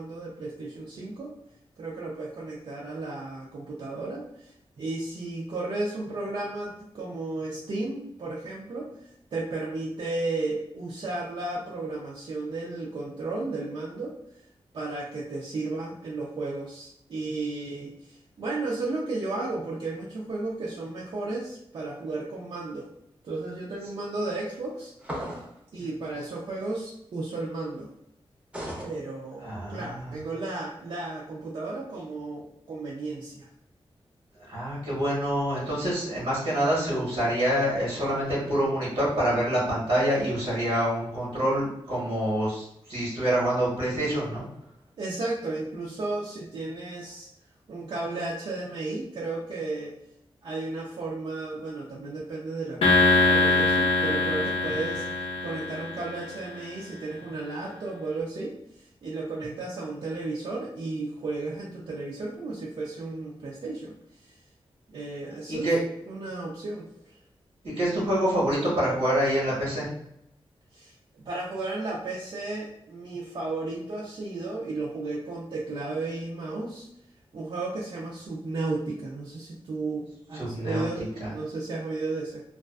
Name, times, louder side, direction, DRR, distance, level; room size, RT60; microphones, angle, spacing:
voice 1, 0.0-1.3 1.8-14.2 14.7-22.9 23.2-24.9 25.7-27.9 28.8-33.5 45.0-47.3 47.7-49.9 50.4-64.4 64.9-65.7 66.0-67.1 70.7-76.9 77.3-82.4, right 2 dB, 60° right, -4 dB, 0.4 m, -34 dB
sound 1, 25.0-25.6 28.5-28.9, equal, 10° right, 0.6 m, -35 dB
voice 2, 29.4-30.2 34.5-44.4 65.5-65.8 67.6-69.9 80.3-80.9 81.2-81.3, right 1 dB, 90° right, -8 dB, 1.1 m, -26 dB
sound 2, 52.8-56.3, left 2 dB, 85° left, 0.5 m, -23 dB
2.3 x 2.2 x 2.3 m, 0.75 s
wide cardioid pair, 130°, 10 cm